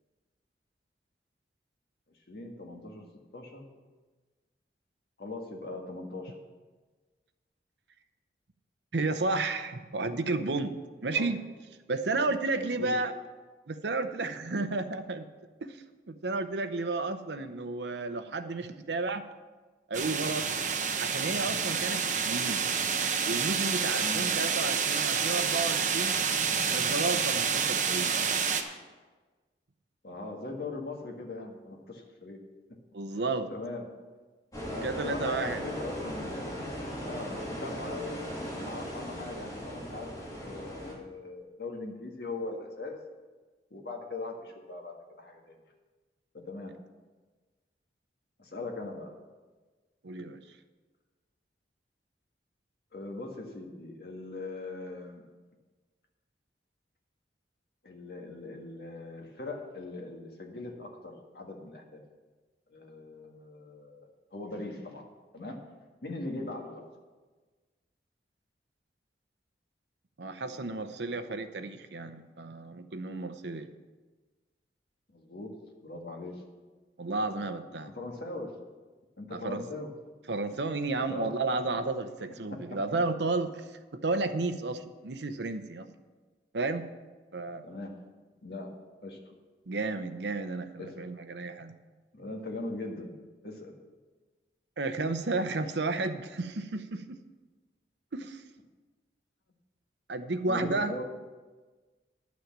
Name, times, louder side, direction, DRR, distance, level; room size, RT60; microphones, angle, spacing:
voice 1, 2.3-3.0 3.3-3.7 5.2-6.4 11.1-11.3 12.2-12.3 12.5-12.9 17.4-17.5 24.0-24.4 30.0-32.4 32.7-32.8 33.5-33.9 34.7-36.4 37.0-40.1 40.4-43.0 43.7-45.6 46.5-46.7 48.4-49.1 52.9-55.2 57.8-62.0 62.7-65.0 65.3-65.6 66.0-66.8 75.1-76.4 77.9-78.6 79.2-79.9 81.1-81.3 82.5-82.8 87.6-88.0 88.4-88.7 89.0-89.2 90.8-91.1 92.1-93.1 93.4-93.7 100.5-101.0, left 2 dB, 65° left, 1 dB, 1.7 m, -40 dB
voice 2, 8.9-10.7 11.0-11.4 11.9-13.1 13.7-15.3 15.6-15.8 16.1-19.3 19.9-20.5 21.0-22.6 23.2-26.2 26.7-28.1 32.9-33.5 34.8-35.6 50.0-50.4 70.2-73.7 77.0-77.9 79.3-79.6 80.3-83.7 83.9-85.9 86.5-86.8 87.3-87.6 89.7-91.7 94.8-97.2 98.1-98.4 100.1-100.9, right 3 dB, 80° right, 10 dB, 0.7 m, -32 dB
sound 1, 19.9-28.6, right 6 dB, 45° right, 0.8 m, -28 dB
sound 2, 34.5-40.9, equal, 20° left, 3.0 m, -38 dB
11.0 x 6.2 x 7.4 m, 1.3 s
head